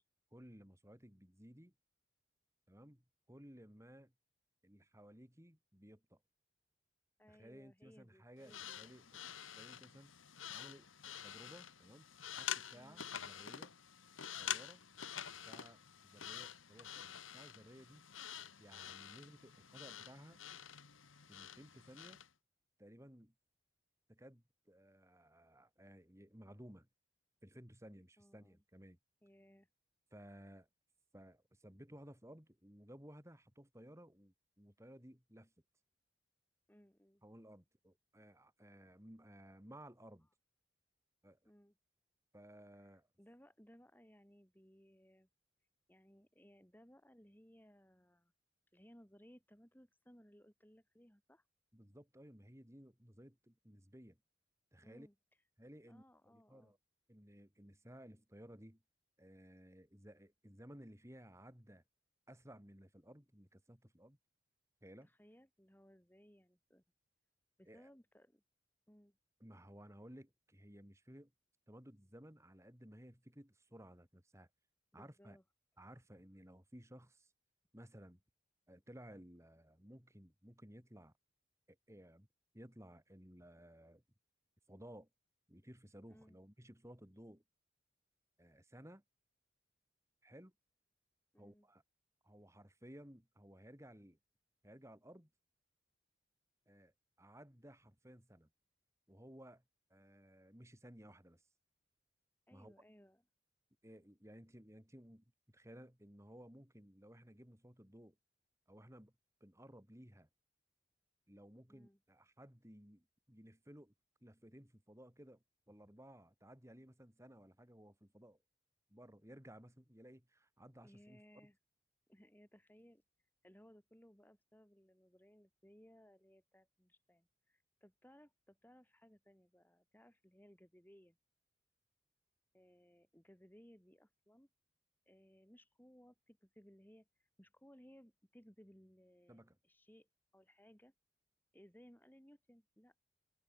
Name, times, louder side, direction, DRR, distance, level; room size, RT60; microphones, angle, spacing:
voice 1, 0.3-1.7 2.7-4.1 4.6-6.2 7.3-10.1 10.5-10.9 11.2-13.7 14.4-14.8 15.4-18.1 18.6-20.4 21.3-22.2 22.8-23.3 24.1-26.9 27.4-29.0 30.1-30.7 31.1-35.5 37.2-40.3 41.2-41.4 42.3-43.1 51.7-54.2 54.7-55.1 55.6-56.8 57.1-58.8 59.2-61.8 62.3-64.2 64.8-65.1 67.7-67.9 69.4-71.3 71.7-74.5 74.9-75.4 75.8-77.3 77.7-78.2 78.7-81.1 81.7-82.3 82.5-84.0 84.7-85.1 85.5-87.4 88.4-89.0 90.2-90.5 91.4-91.8 92.2-94.2 94.6-95.3 96.7-98.5 99.1-99.6 99.9-101.5 102.5-102.7 103.8-108.2 108.7-109.1 109.4-110.3 111.3-113.9 114.2-118.4 118.9-121.5 139.3-139.6, equal, 15° right, 4.2 m, -58 dB
voice 2, 7.2-8.9 12.7-13.1 27.9-28.6 29.2-29.7 36.7-37.2 41.4-41.7 42.8-42.9 43.2-45.3 45.9-48.3 48.7-51.4 54.8-55.1 55.9-56.7 65.0-66.8 67.6-68.4 68.9-69.2 74.9-75.4 86.1-86.4 91.3-91.7 102.5-103.2 111.7-112.0 120.8-121.6 122.1-123.0 123.4-131.2 132.5-134.5 135.1-137.1 137.4-140.1 140.3-140.9 141.5-143.0, equal, 10° left, 4.0 m, -64 dB
sound 1, 8.4-22.3, left 9 dB, 90° left, 2.0 m, -48 dB
open air
head